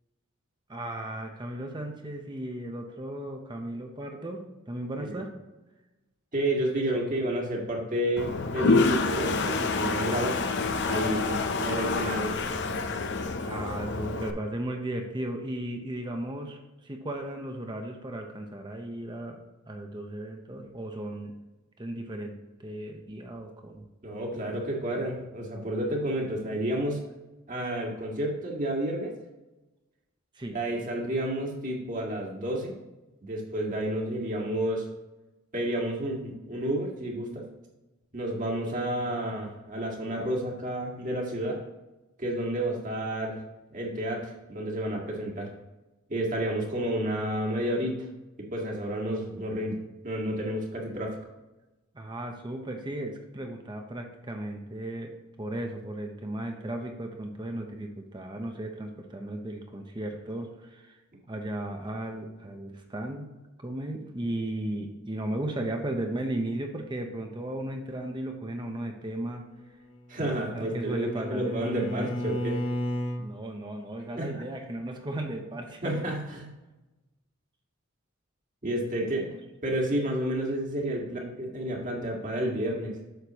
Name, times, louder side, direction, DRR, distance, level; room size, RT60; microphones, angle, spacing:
voice 1, 0.7-5.3 13.4-19.4 19.7-21.3 21.8-22.3 22.6-23.8 30.3-30.6 38.7-39.2 51.9-61.0 61.3-63.3 63.6-69.4 70.2-72.3 73.2-76.1, right 1 dB, 20° right, 3 dB, 0.8 m, -35 dB
voice 2, 6.3-10.4 10.8-12.3 24.0-27.0 27.5-29.1 30.5-32.7 33.2-34.8 35.5-37.4 38.1-41.6 42.2-43.4 43.7-45.5 46.1-47.9 48.4-49.8 50.0-51.1 70.1-72.6 74.2-74.4 75.8-76.5 78.6-79.3 79.6-83.0, right 1 dB, 35° right, -1 dB, 1.8 m, -30 dB
Toilet flush, 8.2-14.3, left 3 dB, 55° left, 0.6 m, -27 dB
Bowed string instrument, 69.9-73.3, left 1 dB, 90° left, 1.1 m, -33 dB
8.0 x 6.7 x 2.9 m, 1.1 s
head